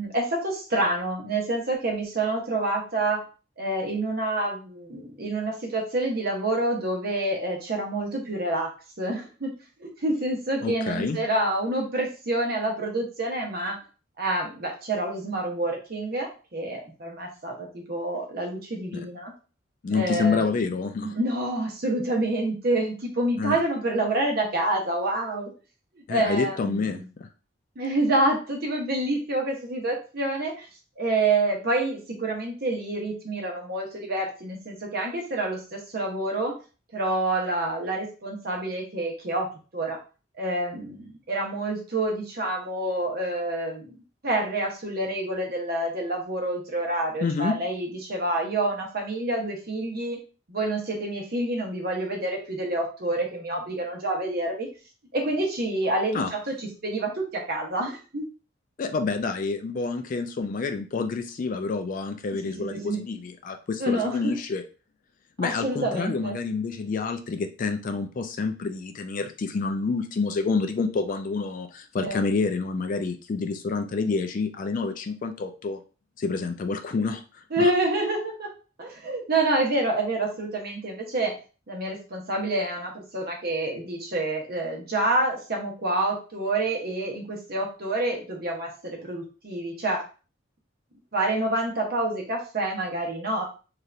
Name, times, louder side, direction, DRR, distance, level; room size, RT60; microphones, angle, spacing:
voice 1, 0.0-3.2 3.6-8.7 9.0-9.5 9.8-13.8 14.2-19.3 19.9-20.5 21.0-25.5 26.1-27.0 27.8-30.7 31.0-36.5 36.9-39.5 39.7-40.0 40.4-43.9 44.2-50.2 50.5-54.7 55.1-58.3 62.3-63.0 63.8-64.3 65.4-66.4 72.0-72.3 77.5-78.5 78.8-81.3 81.7-90.0 91.1-93.5, right 2 dB, 50° right, 0 dB, 0.9 m, -27 dB
voice 2, 10.6-11.2 18.9-19.1 19.8-21.1 23.4-23.6 26.1-27.3 47.2-47.6 56.1-56.3 58.8-64.6 65.4-75.8 76.2-77.7, left 4 dB, 45° left, 7 dB, 0.3 m, -28 dB
3.3 x 2.7 x 2.4 m, 0.35 s
head